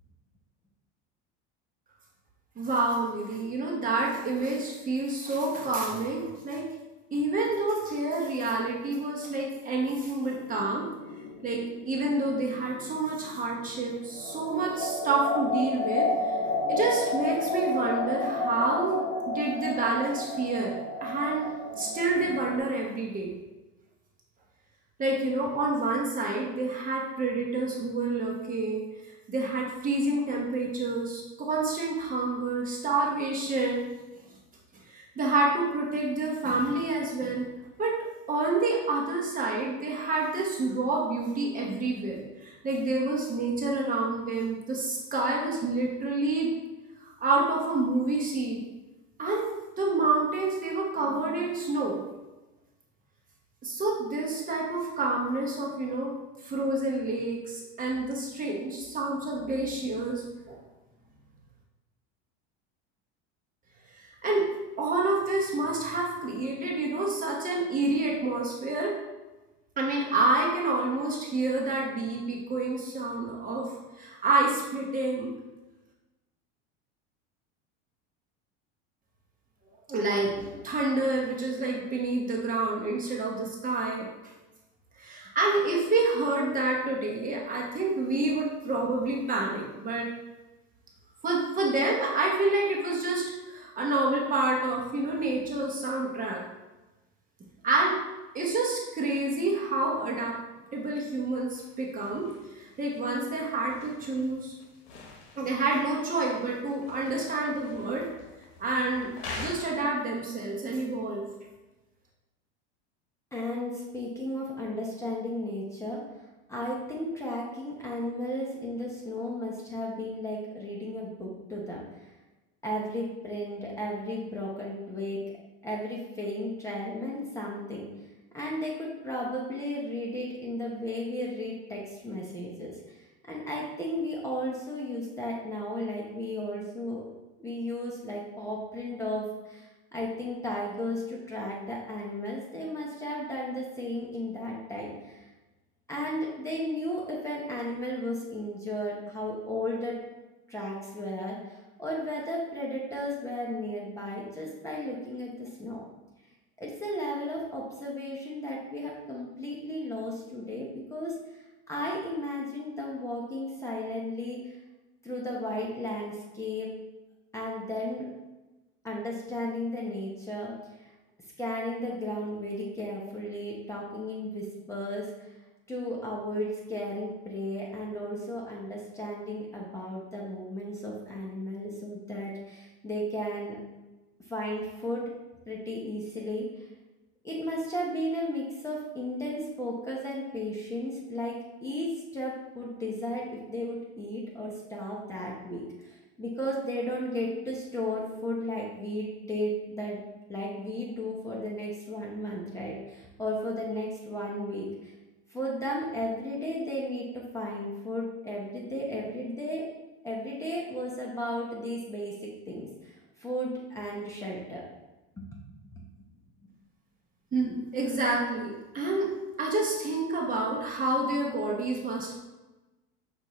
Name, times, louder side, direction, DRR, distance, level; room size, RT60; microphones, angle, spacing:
voice 1, 2.6-6.7 7.1-10.9 11.4-16.4 16.7-23.3 25.0-28.8 29.3-33.8 34.9-37.5 37.8-38.0 38.3-46.5 47.0-48.6 49.2-52.0 53.6-56.1 56.4-60.6 64.0-64.5 64.8-68.9 69.8-73.7 74.0-75.3 79.9-84.1 85.0-90.1 91.2-96.4 97.6-98.0 98.3-100.3 100.7-102.3 102.5-104.5 105.4-108.1 108.6-109.1 109.4-111.2 217.3-219.1 219.4-222.1, right 2 dB, 25° right, -2 dB, 1.0 m, -28 dB
sound 1, 10.2-13.8 14.1-22.6, left 2 dB, 40° left, 1.0 m, -32 dB
sound 2, 101.5-109.5, left 3 dB, 75° left, 1.0 m, -46 dB
voice 2, 113.3-116.0 116.5-122.1 122.6-125.2 125.6-127.9 128.3-137.0 137.4-145.3 145.9-150.0 150.5-155.8 156.6-164.6 165.0-166.7 167.3-168.1 168.8-170.5 170.8-170.9 171.4-175.3 175.7-183.6 184.3-185.1 185.5-186.7 187.2-191.4 191.6-200.0 200.3-204.9 205.3-209.7 210.0-214.6 215.2-215.9 216.4-216.5, left 1 dB, 10° left, -3 dB, 0.9 m, -34 dB
6.3 x 2.7 x 3.1 m, 1.1 s
supercardioid pair, 100°, 33 cm